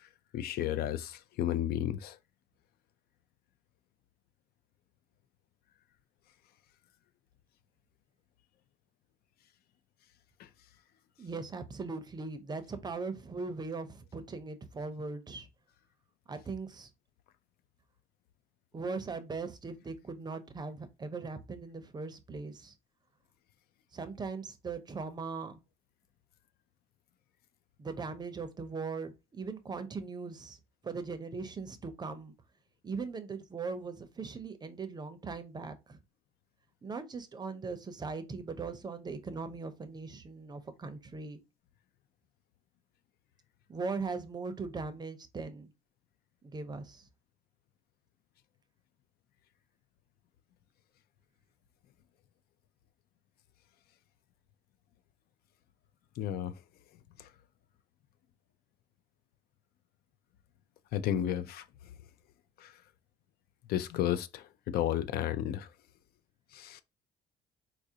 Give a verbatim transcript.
we share as human beings. Yes, absolutely. That's a powerful way of putting it forward. I think s- wars are best if they could not have ever happened in the first place. Sometimes the trauma, the damage of the war even continues for the generations to come, even when the war was officially ended long time back, not just on the society but also on the economy of a nation, of a country. War has more to damage than give us. Yeah, I think we have discussed it all, and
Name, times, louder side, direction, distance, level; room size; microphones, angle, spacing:
voice 1, 0.0-2.2 10.4-10.5 56.2-56.6 57.2-57.3 60.9-61.9 62.6-62.8 63.7-65.7 66.5-66.8, left 11 dB, 65° left, 0.4 m, -33 dB
voice 2, 11.2-15.5 16.3-16.9 18.7-22.7 23.9-25.6 27.8-30.6 30.8-32.3 32.8-36.0 36.8-41.4 43.7-45.7 46.4-47.1, right 4 dB, 25° right, 0.5 m, -39 dB
4.0 x 2.4 x 2.7 m
cardioid pair, 110°, 17 cm